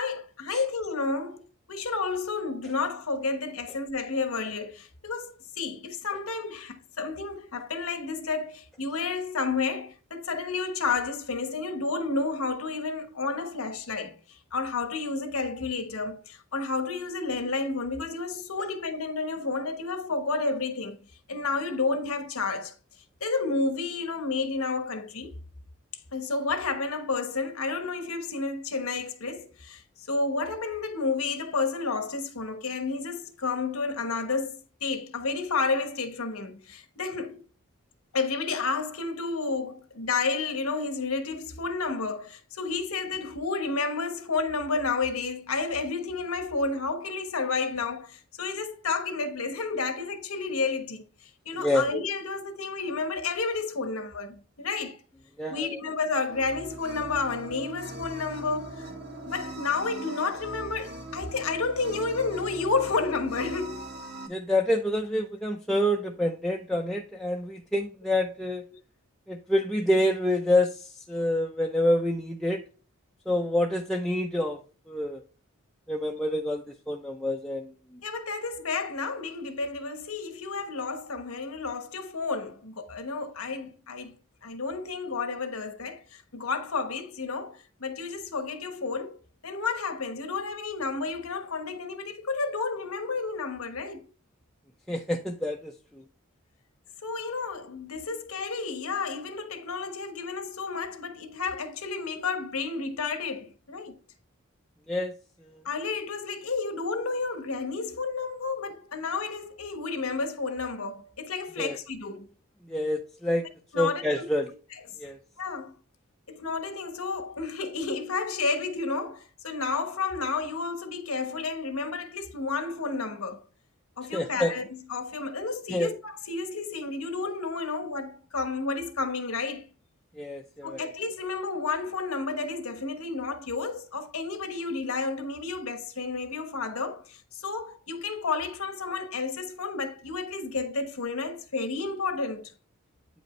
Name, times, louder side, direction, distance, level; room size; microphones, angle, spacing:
voice 1, 0.0-1.4 1.7-21.0 21.3-22.7 23.2-25.4 26.1-29.8 30.1-37.4 38.1-51.0 51.4-55.0 55.5-58.9 59.2-63.9 78.0-84.1 84.4-94.0 97.0-104.0 105.6-112.3 113.7-114.0 115.4-115.7 116.3-123.4 124.0-129.7 130.6-142.5, left 4 dB, 90° left, 1.2 m, -31 dB
voice 2, 51.6-51.9 55.4-55.8 64.3-68.6 69.3-72.6 73.3-74.6 74.9-75.2 75.9-78.0 94.9-96.0 104.9-105.1 105.4-105.6 111.6-111.8 112.6-113.5 113.8-114.5 115.0-115.2 124.1-124.6 125.7-125.9 130.1-130.9, left 1 dB, ahead, 0.5 m, -27 dB
sound 1, 56.3-64.3, right 2 dB, 50° right, 1.5 m, -40 dB
9.0 x 5.2 x 3.1 m
head